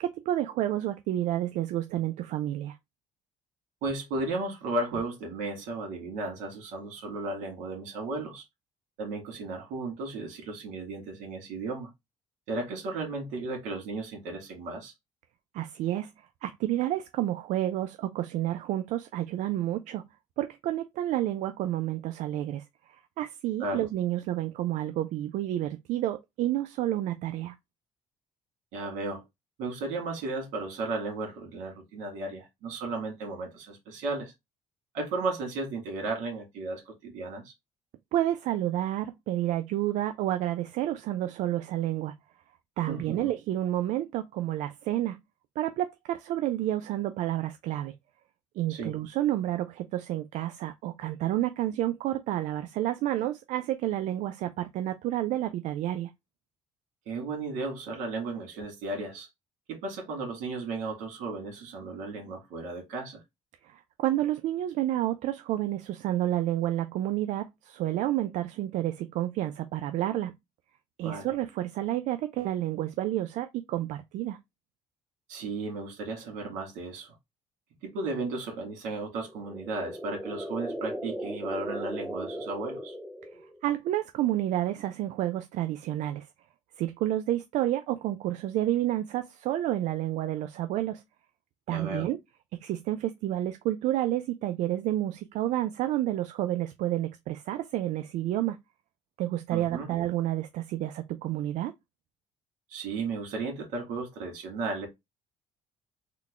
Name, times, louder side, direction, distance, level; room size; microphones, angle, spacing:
voice 1, 0.0-2.8 15.5-20.0 20.4-27.5 38.1-42.1 42.8-45.2 45.6-47.9 48.6-56.1 63.6-70.3 71.0-74.4 83.6-86.3 86.8-91.0 91.7-92.2 92.6-98.6 99.2-101.7, right 13 dB, 75° right, 0.4 m, -30 dB
voice 2, 3.8-8.4 9.0-11.9 12.5-14.9 23.6-23.9 28.7-29.2 29.6-34.3 34.9-37.5 42.9-43.3 48.7-48.9 57.1-59.3 59.7-63.2 71.0-71.3 75.3-77.1 77.8-82.9 91.7-92.1 99.5-99.9 102.7-104.9, right 3 dB, 90° right, 1.8 m, -34 dB
sound 1, 79.2-83.6, equal, 5° right, 0.4 m, -37 dB
3.8 x 2.2 x 3.5 m
cardioid pair, 115°, 13 cm